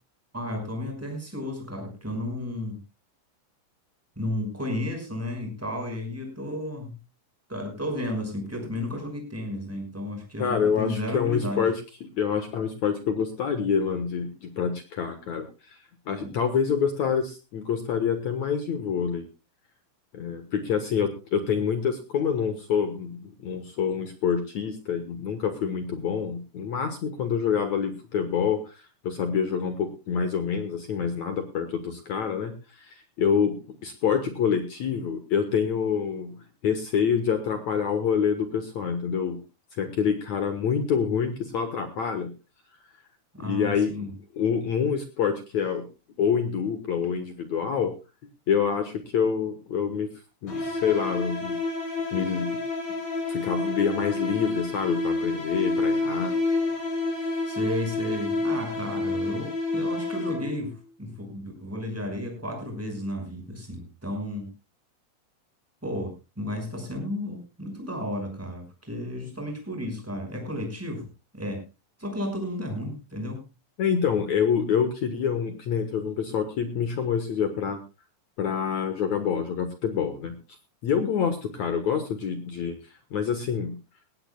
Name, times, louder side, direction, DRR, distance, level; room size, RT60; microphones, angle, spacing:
voice 1, 0.3-2.8 4.2-7.0 7.5-11.7 16.2-16.3 43.3-44.1 57.5-64.5 65.8-71.1 71.3-71.6 72.0-73.4, left 1 dB, 5° right, 2 dB, 5.3 m, -33 dB
voice 2, 10.4-11.7 12.2-15.8 16.1-19.3 20.1-36.3 36.6-39.4 39.7-42.3 43.4-43.9 44.3-45.9 46.2-47.9 48.5-50.1 50.4-51.6 52.1-52.5 53.3-56.4 73.8-77.8 78.4-80.3 80.8-82.8 83.1-83.8, left 7 dB, 70° left, 8 dB, 1.7 m, -27 dB
sound 1, 50.5-60.7, left 3 dB, 35° left, 4.6 m, -29 dB
20.0 x 17.0 x 2.3 m, 0.29 s
omnidirectional pair, 5.2 m